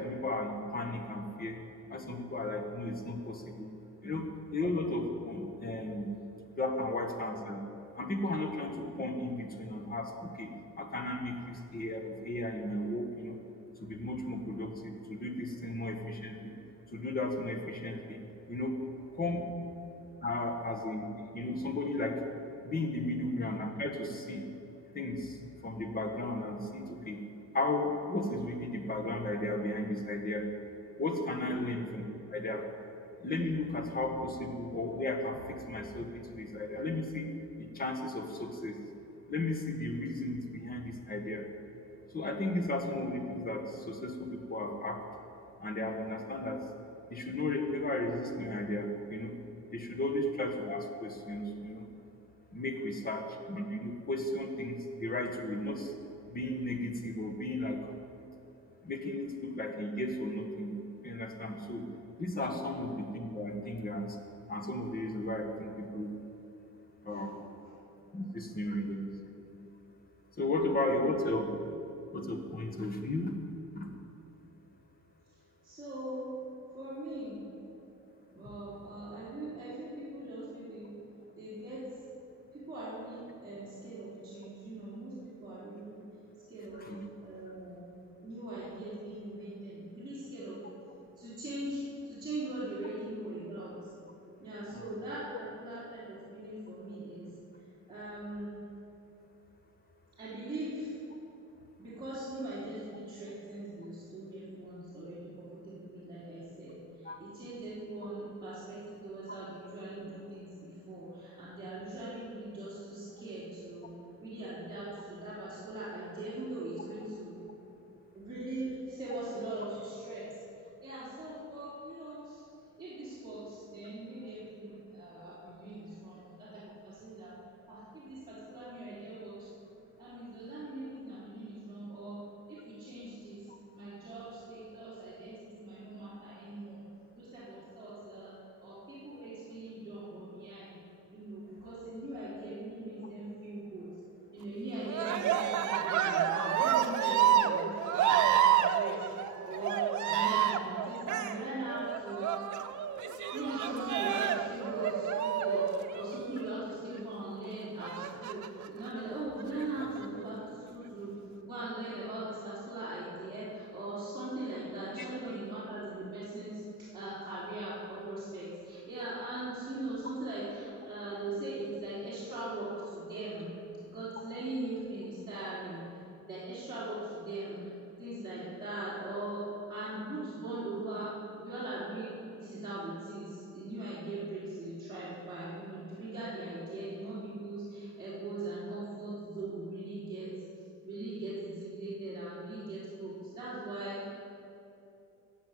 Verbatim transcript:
people are panic and fear. Why some people are like, no, it's not possible. You know, there are a lot of um, um, black and white answer, and people are not trying to come in between and ask, okay, how can I make this A I of A I in my work, you know, to be much more productive, to do this thing more efficiently, to do that more efficiently, you know, come uh, as a, you know, somebody like being the middle ground and try to see things from the background and see, okay, how, what is really the background idea behind this idea? What can I learn from this idea? Let me look at how possible or where I can fix myself into this idea. Let me see the chances of success. Let me see the reasons behind this idea. So I think these are some of the things that successful people have asked, and they have understand that they should not never resist an idea. You know, they should always try to ask questions. You know, make research and you know, question things the right way, not being negative or being like making it look like a yes or nothing. You understand? So these are some of the things that I think that and some of the reasons why I think people are listening to this. So what about you? What's your what's your point of view? So for me, um, uh, I feel I feel people just maybe they get people are really um scared of change. You know, most people are really scared of uh, new ideas being invented. Really scared of to change to change what they already know about. Yeah. So that particular type of feeling for me is, um, I believe because new ideas really threatens the zone everyone is already comfortable with, like I said. It changes everyone perspective towards how they usually do things before, and they are usually really just too scared to really adapt to that particular idea, even though it's going to really save us a lot of stress. Yeah, so but you know, if this works, then maybe everything uh, I've been doing is wrong. That type of person that, ah, if this particular new idea works, that means, does that mean everything I've been doing is wrong? Or if we change this, my job status, identity might not matter anymore. Those type of thoughts, uh, or people hate feeling dumb or behind, you know, because a new idea really makes them feel both. You know, a new idea really makes them feel both empowered. When a new idea comes, they feel like they can progress or connect with things and learn how to, maybe something you have to still go to school for, or something you have to still go and learn at school. You now be like, oh, learn how to go back to school to go and learn about this particular idea or something like that. Just when it matters in the person's uh, career or prospects. Yeah, and you know, something like uh, they'll say it's like extra work to them because learning new thing is tiring. Like extra work to them, things like that. Or and groups bond over, we all agree this is how it is. A new idea breaks a tribe vibe. You know, the bigger the idea, the more people's egos and comfort zone will really get really get intimidated and really get hooked. That's why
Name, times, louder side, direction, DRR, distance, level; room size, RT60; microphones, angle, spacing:
voice 1, 0.0-1.5 1.9-3.7 4.0-6.1 6.6-7.6 7.9-10.5 10.8-13.4 13.8-16.5 16.9-18.2 18.5-18.8 19.2-19.4 20.2-21.0 21.3-22.1 22.6-24.4 24.9-27.2 27.5-30.4 31.0-32.0 32.3-32.6 33.2-37.3 37.6-38.8 39.3-41.4 42.1-45.0 45.6-46.6 47.1-49.3 49.7-51.9 52.5-55.9 56.3-57.9 58.8-60.7 61.0-61.9 62.2-64.0 64.5-66.1 67.0-67.4 68.1-69.1 70.4-71.5 72.1-73.4 73.8-73.9 86.8-87.0 94.7-94.9 107.0-107.2 147.6-147.7, left 1 dB, 30° left, 4 dB, 1.4 m, -35 dB
voice 2, 67.1-67.7 68.1-68.2 68.6-68.8 75.6-76.3 76.7-77.4 78.3-80.9 81.3-82.0 82.5-86.0 86.5-86.9 87.2-87.8 88.2-90.7 91.2-93.9 94.4-97.3 97.9-98.6 100.2-100.9 101.8-113.9 114.2-117.3 118.1-120.4 120.8-122.5 122.8-127.4 127.7-129.5 130.0-133.5 133.7-136.8 137.1-140.8 141.1-144.0 144.3-149.1 149.4-152.3 153.3-173.5 173.8-175.8 176.2-177.7 178.0-190.3 190.8-194.3, right 2 dB, 15° right, -11 dB, 3.7 m, -41 dB
Cheering, 144.9-156.6 157.8-158.7 159.4-160.0, right 10 dB, 65° right, 0.8 m, -29 dB
14.5 x 6.9 x 9.4 m, 2.8 s
cardioid pair, 145°, 31 cm